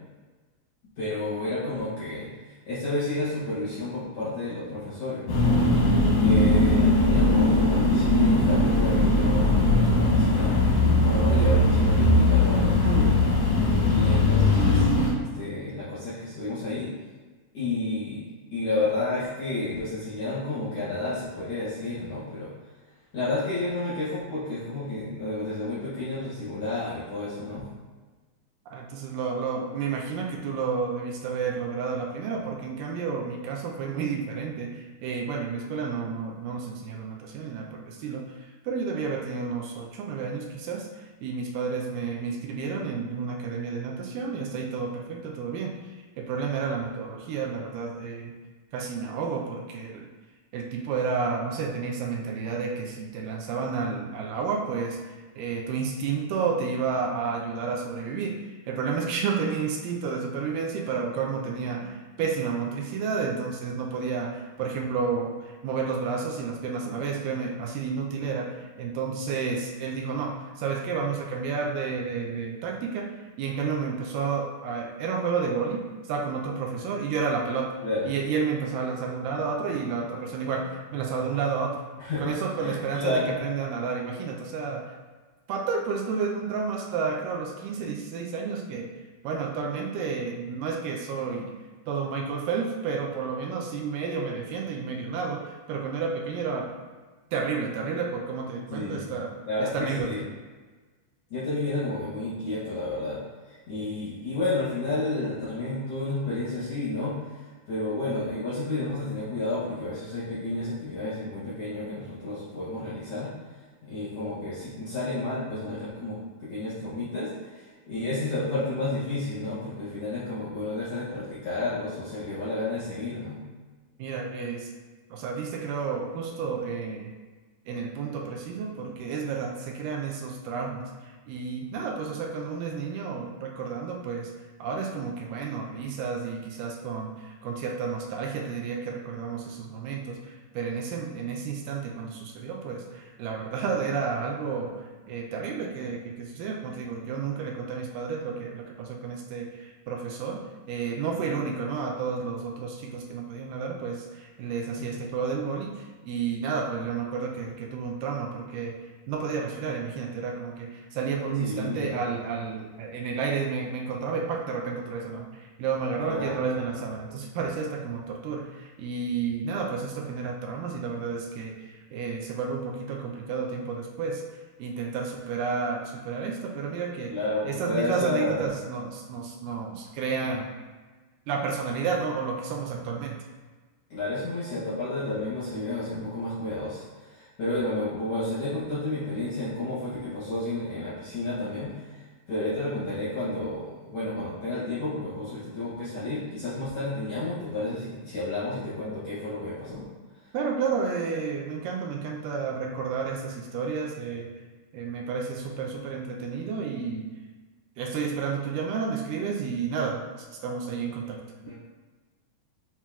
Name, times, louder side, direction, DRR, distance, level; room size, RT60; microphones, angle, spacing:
voice 1, 1.0-5.6 6.2-10.6 11.0-13.1 13.8-14.9 15.3-16.9 17.5-18.2 18.5-22.5 23.1-27.7 69.1-69.2 77.8-78.1 82.0-83.3 98.7-99.1 99.4-100.2 101.3-103.2 103.5-107.2 107.7-113.3 113.8-123.4 154.8-154.9 161.4-162.0 166.0-166.3 177.1-178.5 183.9-192.0 192.3-199.9 211.4-211.5, left 2 dB, 70° left, -9 dB, 1.5 m, -31 dB
sound 1, 5.3-15.1, left 2 dB, 90° left, 3.1 m, -20 dB
voice 2, 28.7-38.3 38.6-40.9 41.2-45.7 46.2-48.3 48.7-50.1 50.5-58.4 58.7-73.1 73.4-75.8 76.1-77.7 78.1-81.8 82.2-84.9 85.5-88.9 89.2-91.6 91.9-96.7 97.3-100.1 124.0-124.7 125.1-127.1 127.7-134.3 134.6-150.4 150.7-158.7 159.1-174.2 174.6-177.2 177.5-180.5 181.3-183.2 200.3-204.3 204.7-207.1 207.8-211.5, right 5 dB, 80° right, 1 dB, 2.1 m, -31 dB
7.4 x 2.9 x 2.3 m, 1.3 s
omnidirectional pair, 4.1 m